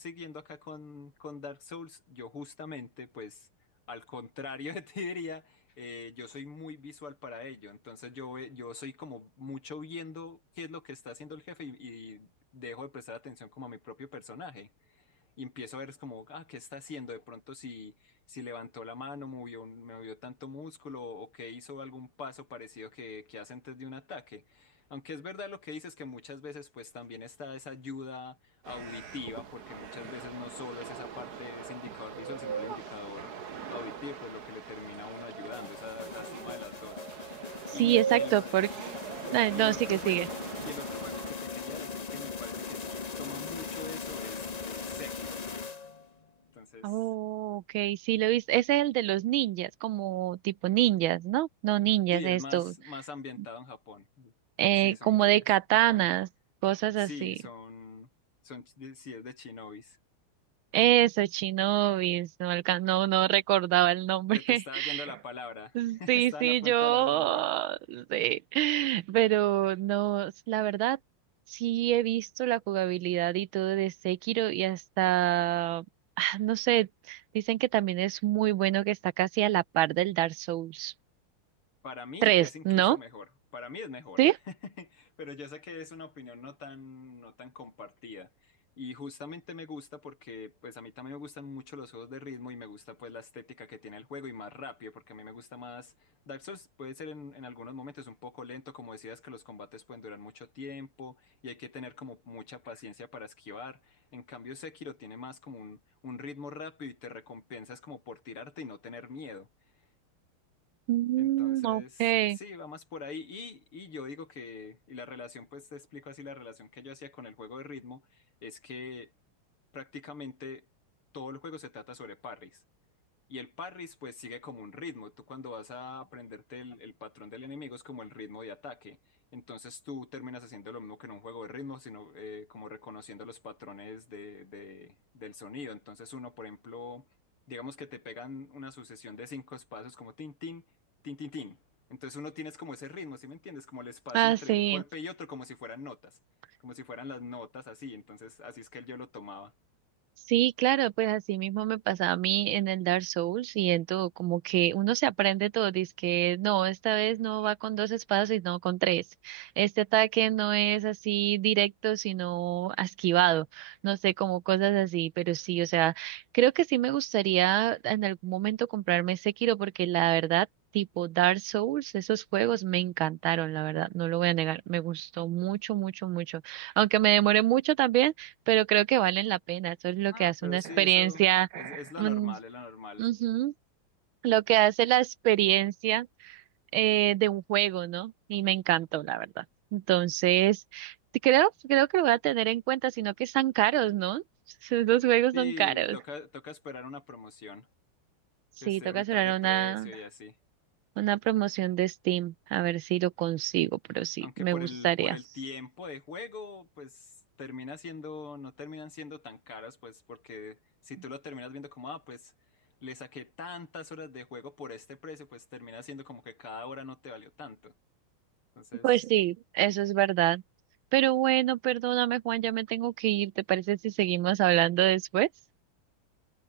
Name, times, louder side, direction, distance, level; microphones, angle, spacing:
voice 1, 0.0-3.5 3.9-15.0 15.4-33.3 33.7-37.1 37.7-38.6 39.5-45.4 46.5-46.9 52.1-54.3 54.8-55.4 55.7-56.1 57.0-58.1 58.4-60.0 64.3-67.4 81.8-84.2 84.5-109.5 111.2-112.1 112.4-119.1 119.7-120.7 121.1-122.6 123.3-129.0 129.3-137.0 137.5-140.6 141.0-141.6 141.9-146.2 146.6-149.5 180.1-181.2 181.6-183.1 195.3-197.7 198.6-200.4 204.2-207.1 207.4-210.6 210.8-212.3 212.8-217.7 218.6-218.9 219.6-219.8, left 4 dB, 85° left, 5.0 m, -43 dB
sound 1, 28.6-41.3, right 7 dB, 50° right, 1.9 m, -39 dB
sound 2, 35.5-46.2, left 5 dB, 60° left, 0.4 m, -39 dB
voice 2, 37.8-38.7 39.3-40.3 46.8-52.7 54.6-56.3 56.6-57.3 60.7-65.1 65.7-71.0 71.5-75.8 76.2-80.9 82.2-83.0 84.2-84.4 110.9-112.4 144.1-144.8 150.3-170.5 170.7-182.3 183.0-183.5 184.2-186.4 186.7-189.4 189.7-190.9 191.2-194.2 194.6-196.0 198.7-199.9 201.0-205.2 218.8-220.4 220.9-225.3, right 15 dB, 75° right, 1.4 m, -26 dB
omnidirectional pair, 2.3 m